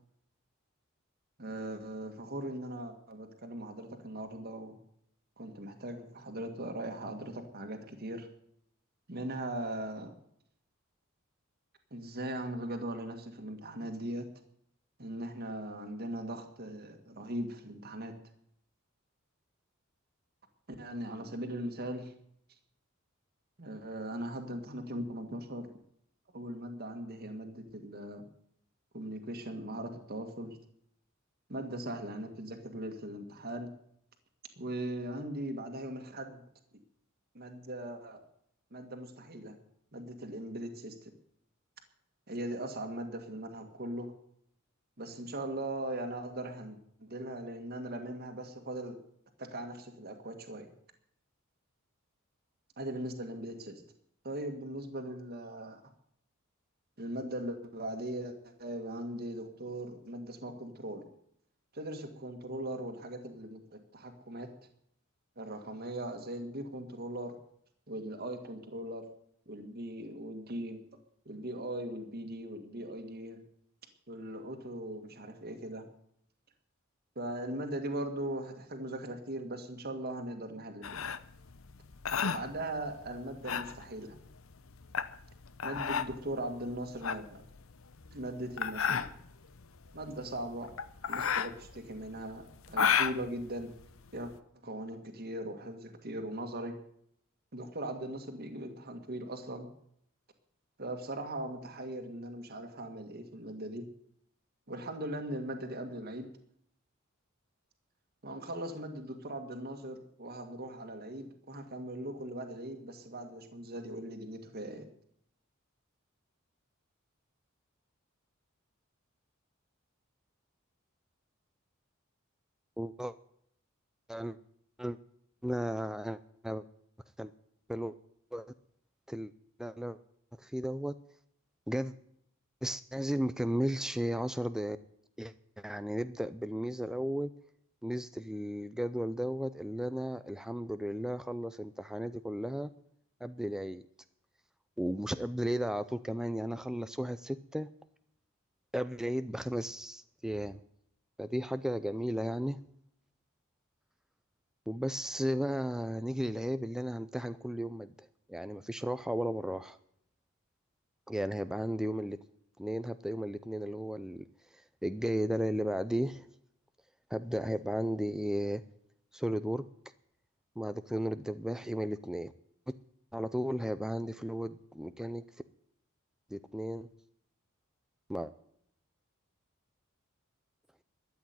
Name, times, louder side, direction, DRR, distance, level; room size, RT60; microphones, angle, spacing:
voice 1, 1.4-4.8 5.4-8.3 9.1-10.2 11.9-14.3 15.0-18.1 20.8-22.1 23.6-25.7 26.3-28.2 28.9-30.6 31.5-33.7 34.6-36.4 37.3-38.2 38.7-39.6 39.9-41.1 42.3-44.1 45.0-49.0 49.4-50.7 52.8-53.8 54.2-55.8 57.0-61.1 61.7-64.5 65.4-67.4 67.9-69.1 69.5-71.0 71.3-73.4 74.1-75.8 77.2-81.1 82.2-84.2 85.6-87.4 88.1-89.1 89.9-90.7 91.1-93.7 94.1-94.3 94.6-96.8 97.5-99.7 100.8-103.9 104.7-106.3 108.2-114.8, right 1 dB, 50° right, 5 dB, 1.8 m, -39 dB
sound 1, 80.8-94.4, left 7 dB, 75° left, 0.9 m, -33 dB
voice 2, 122.8-123.1 124.1-124.4 124.8-125.0 125.4-126.6 127.2-127.3 127.7-127.9 128.3-128.5 129.1-129.3 129.6-130.0 130.4-130.9 131.7-131.9 132.6-134.8 135.2-137.3 137.8-142.7 143.2-143.8 144.8-147.7 148.7-150.6 151.2-152.6 154.7-159.8 161.1-162.2 162.6-164.3 164.5-166.3 167.1-168.6 169.1-169.6 170.6-172.3 173.1-175.2 176.3-176.9 178.1-178.3, equal, 5° right, 11 dB, 0.4 m, -34 dB
13.0 x 8.6 x 9.4 m, 0.68 s
head